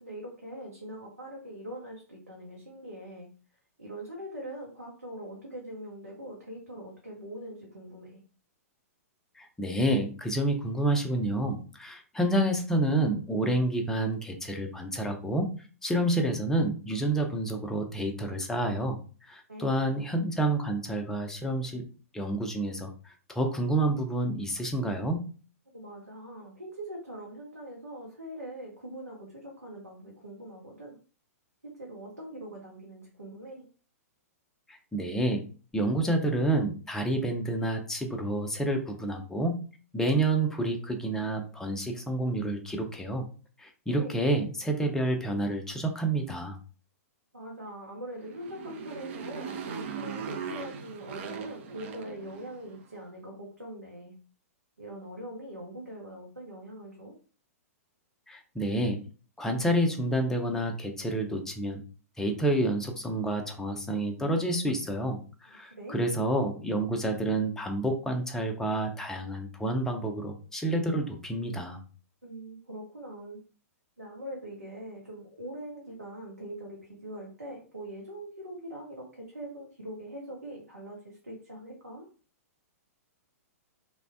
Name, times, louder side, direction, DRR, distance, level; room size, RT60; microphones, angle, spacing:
voice 1, 0.0-3.3 3.8-8.2 19.5-19.7 25.7-31.0 31.6-33.7 43.9-44.2 47.3-54.2 54.8-57.2 65.8-66.0 72.2-73.4 74.0-82.1, right 1 dB, 90° right, -2 dB, 0.8 m, -42 dB
voice 2, 9.4-15.5 15.8-19.0 19.3-21.8 22.1-22.9 23.3-25.2 34.7-35.4 35.7-39.5 39.9-43.3 43.6-46.6 58.3-59.0 59.4-61.8 62.2-71.8, right 1 dB, 5° left, 3 dB, 0.5 m, -29 dB
Motorcycle, 48.2-52.8, right 6 dB, 50° right, 0.5 m, -39 dB
3.2 x 2.1 x 2.5 m, 0.38 s
figure-of-eight pair, 110°, 8 cm